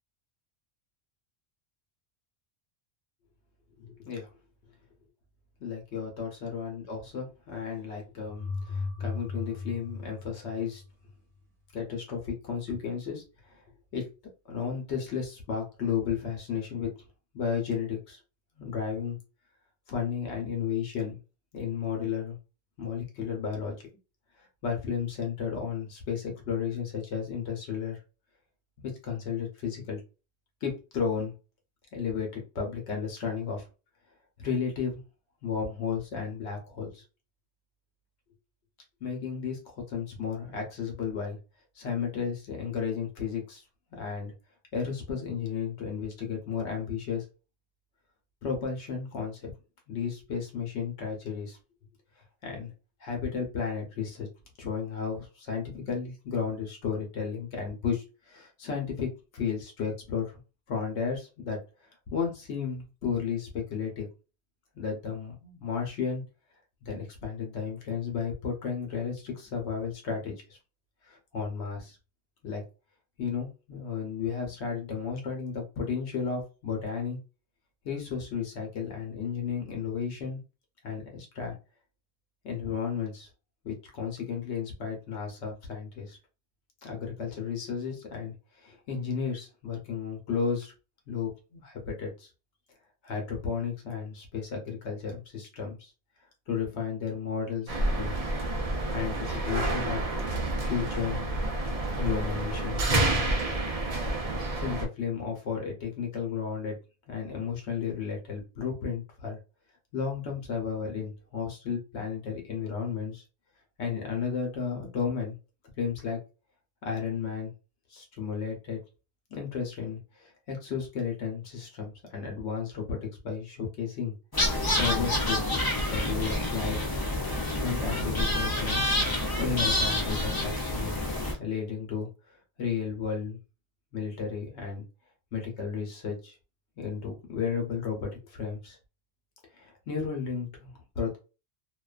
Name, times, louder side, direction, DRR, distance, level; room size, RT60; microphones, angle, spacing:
voice 1, 3.8-4.3 5.6-10.8 11.7-13.6 13.9-14.1 14.5-16.9 17.3-18.2 18.6-19.2 19.9-21.2 21.5-22.4 22.8-23.9 24.6-28.0 29.0-30.0 30.6-31.3 31.9-33.7 34.4-35.0 35.4-37.0 39.0-41.4 41.8-43.6 44.0-44.3 44.7-47.2 48.4-49.5 49.9-51.6 52.4-52.7 53.0-54.3 54.6-59.1 59.3-60.4 60.7-61.6 62.1-64.1 64.7-66.2 66.8-70.6 71.0-72.0 72.4-72.6 73.2-77.2 77.8-80.4 80.8-81.6 82.4-83.3 83.6-86.2 86.8-90.7 91.1-92.3 93.0-95.9 96.5-98.2 98.9-100.0 100.6-101.3 101.9-103.4 104.5-106.8 107.1-109.4 109.9-113.2 113.8-115.4 115.8-116.2 116.8-117.5 117.9-118.8 119.3-124.1 124.8-125.6 125.9-126.8 127.5-128.8 129.1-131.0 131.3-133.4 133.9-134.8 135.3-136.4 136.8-138.8 139.5-141.2, left 6 dB, 80° left, 1 dB, 1.0 m, -33 dB
sound 1, 8.2-11.1, left 4 dB, 65° right, 1.2 m, -36 dB
sound 2, 97.7-104.9, right 2 dB, 45° right, 0.5 m, -29 dB
sound 3, 124.3-131.3, left 1 dB, 30° left, 0.4 m, -28 dB
2.5 x 2.2 x 2.3 m, 0.32 s
omnidirectional pair, 1.1 m